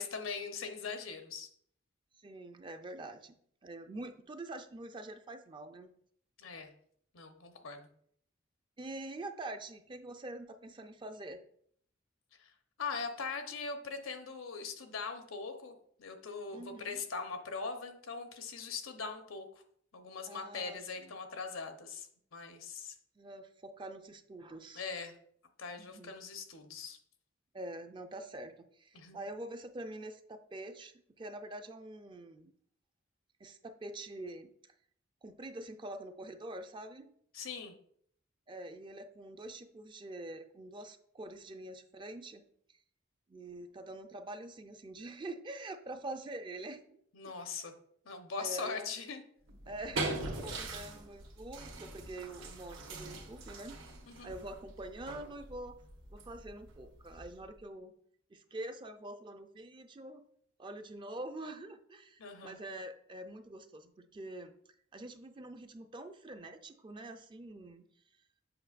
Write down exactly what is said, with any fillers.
também sem exageros. Sim, é verdade. É, muito, tudo exa- no exagero faz mal, né? É, não, concordo. E, e à tarde, o que que você está pensando em fazer? Ah, à tarde eu pretendo estudar um pouco. Eu tô, vou Uhum. prestar uma prova, então eu preciso estudar um pouco. Algumas Ah, matérias aí que sim. estão atrasadas. Mas, Precisa focar nos estudos. é, à tarde eu vou ficar Uhum. nos estudos. É, não, tá certo. Aí eu vou ver se eu termino esse tapete, porque na verdade é um. Esse tapete comprido assim, que coloca no corredor, sabe? Sim, É, e ele é com dois tipos de. Com duas cores de linhas diferentes. E tá dando um trabalhozinho assim de para fazer ele. nossa, não, boa É, aí eu, sorte. é, eu tô acompanhando no YouTube, que eu peguei o nosso do YouTube, né? Aí eu vou acompanhando e vou, vou fazendo um pouco. Aí na hora que eu esqueço, aí eu volto lá no vídeo, olho de novo. Mas Aham. é, é muito gostoso, porque a gente vive num ritmo tão frenético, né? Assim,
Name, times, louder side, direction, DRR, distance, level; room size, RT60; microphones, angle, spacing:
voice 1, 0.0-1.5 6.4-6.7 7.1-7.9 12.4-12.5 12.8-15.7 16.0-19.6 19.9-22.1 22.3-22.9 24.8-25.1 25.6-27.0 28.9-29.2 37.3-37.7 47.1-47.7 48.0-49.2 54.1-54.3 62.2-62.6, left 5 dB, 80° left, 6 dB, 0.9 m, -41 dB
voice 2, 2.2-3.4 3.6-5.9 8.8-11.4 16.5-17.0 20.3-21.2 23.2-24.8 25.7-26.1 27.5-32.5 33.4-34.7 35.2-37.1 38.5-42.4 43.3-47.3 48.4-48.9 49.7-53.8 54.2-55.7 56.1-57.9 58.3-60.2 60.6-64.5 64.9-67.8, right 1 dB, 25° right, 7 dB, 0.4 m, -45 dB
sound 1, 49.5-57.6, right 2 dB, 70° right, 1.2 m, -42 dB
7.8 x 5.8 x 2.5 m, 0.65 s
head